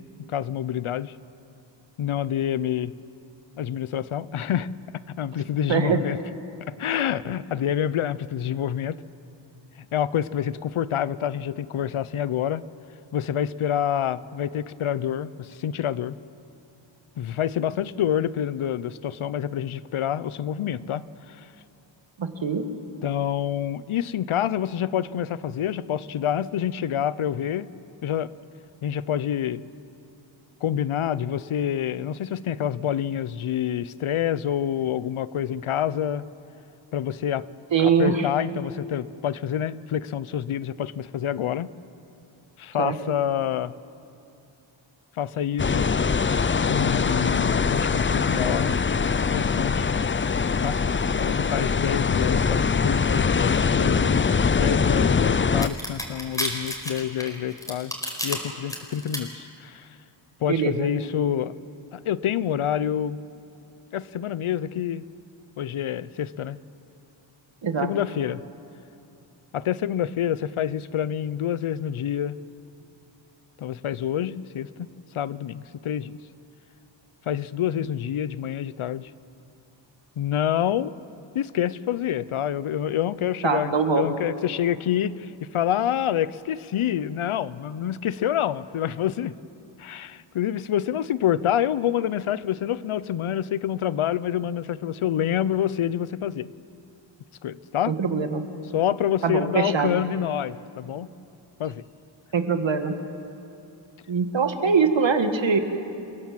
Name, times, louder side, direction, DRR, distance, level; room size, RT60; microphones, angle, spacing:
voice 1, 0.3-1.1 2.0-2.9 3.6-4.7 5.2-6.2 6.7-9.0 9.9-12.6 13.1-16.2 17.2-21.5 23.0-27.7 28.0-28.3 28.8-29.6 30.6-36.2 36.9-37.5 37.8-41.7 42.6-43.7 45.2-46.1 46.7-48.7 49.3-49.9 50.6-50.8 51.2-57.9 58.2-59.9 60.4-61.5 61.9-63.2 63.9-65.0 65.6-66.6 67.8-68.4 69.5-72.4 73.6-74.9 75.1-76.2 77.3-79.1 80.2-80.9 81.3-89.3 89.8-96.5 97.4-97.9 98.7-101.1 101.6-101.8, left 10 dB, 90° left, 17 dB, 0.7 m, -27 dB
voice 2, 22.2-22.7 37.7-38.3 42.8-42.9 60.5-60.9 67.6-67.9 83.4-84.0 97.9-98.4 99.2-100.0 102.3-102.9 104.1-105.6, right 5 dB, 65° right, 7 dB, 1.8 m, -22 dB
sound 1, 45.6-55.7, left 5 dB, 25° left, 0.5 m, -22 dB
sound 2, 55.6-58.4 58.7-59.2, equal, 5° left, 4.6 m, -30 dB
29.0 x 16.5 x 7.5 m, 2.8 s
wide cardioid pair, 90°, 48 cm